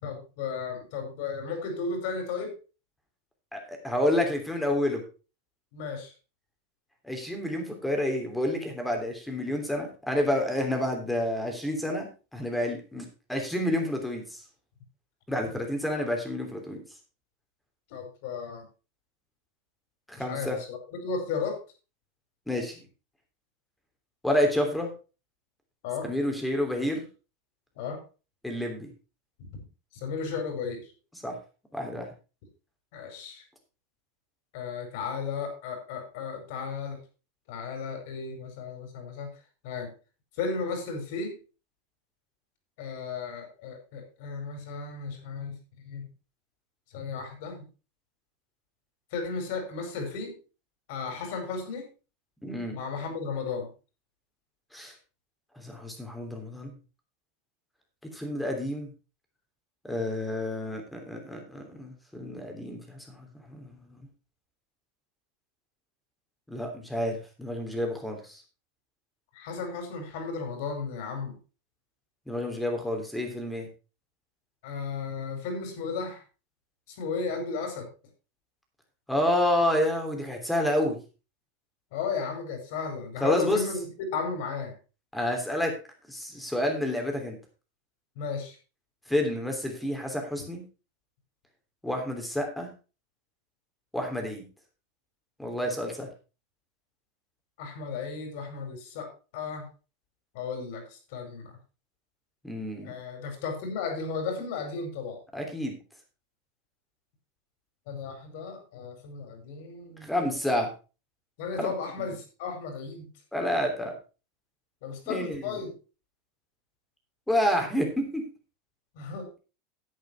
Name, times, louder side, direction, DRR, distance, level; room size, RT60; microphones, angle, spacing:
voice 1, 0.0-2.5 5.7-6.1 17.9-18.7 20.3-21.6 25.8-26.1 27.8-28.0 29.4-29.5 29.9-30.9 32.9-33.4 34.5-37.0 37.5-39.3 39.6-39.9 40.4-41.4 42.8-45.6 45.8-46.1 46.9-47.6 49.1-50.3 50.9-51.9 52.7-53.7 69.3-71.4 74.6-76.2 76.9-77.9 81.9-84.7 88.2-88.6 97.6-99.7 100.3-101.6 102.8-105.2 107.9-110.2 111.4-113.1 114.8-115.7 118.9-119.3, left 5 dB, 65° left, 5 dB, 5.2 m, -34 dB
voice 2, 3.5-5.0 7.0-13.0 13.3-14.4 15.3-16.8 20.1-20.6 22.5-22.8 24.2-24.9 26.1-27.0 28.4-28.9 31.2-31.3 31.7-32.1 52.4-52.8 54.7-54.9 55.5-56.7 58.1-58.9 59.8-64.1 66.5-68.4 72.3-73.7 79.1-81.0 83.2-83.6 85.1-85.7 86.1-87.4 89.1-90.6 91.8-92.7 93.9-94.4 95.4-96.1 102.4-102.9 105.3-105.8 110.0-110.7 111.6-111.7 113.3-113.9 115.1-115.6 117.3-118.2, left 1 dB, 5° left, 3 dB, 3.2 m, -29 dB
11.0 x 8.1 x 4.5 m, 0.33 s
supercardioid pair, 140°, 0 cm